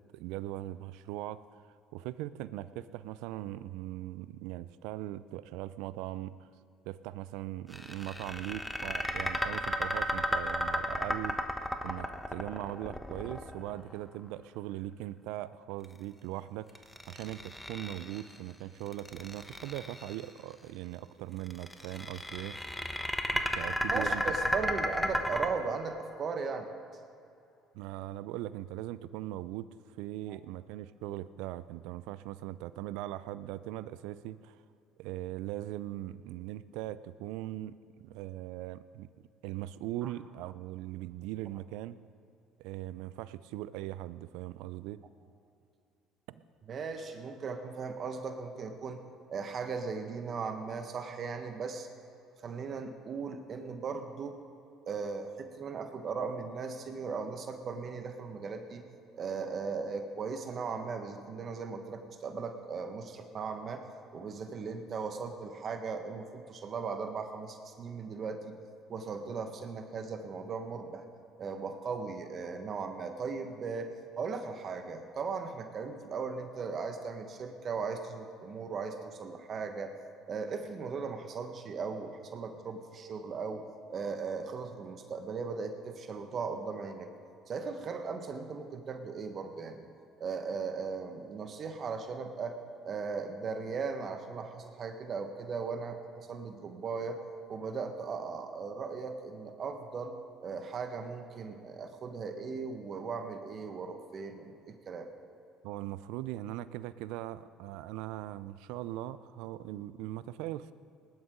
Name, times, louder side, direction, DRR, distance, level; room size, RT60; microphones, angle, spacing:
voice 1, 0.1-1.4 1.9-6.5 6.9-11.4 11.8-22.6 23.3-24.2 27.7-29.6 30.0-34.6 35.0-39.1 39.4-42.0 42.6-45.0 105.6-110.7, right 14 dB, 75° right, 16 dB, 0.5 m, -40 dB
sound 1, 7.7-13.9 16.7-18.3 18.9-20.2 21.5-25.5, equal, 5° left, 1.2 m, -33 dB
voice 2, 23.9-26.7 30.3-30.4 40.0-40.1 46.7-49.0 49.3-51.9 52.4-54.4 54.9-58.8 59.1-63.8 64.1-68.6 68.9-71.0 71.4-73.9 74.2-79.9 80.3-87.1 87.5-89.9 90.2-92.6 92.8-97.2 97.5-105.1, right 5 dB, 45° right, 6 dB, 1.4 m, -38 dB
20.0 x 11.5 x 3.8 m, 2.7 s
hypercardioid pair, 60°, 0 cm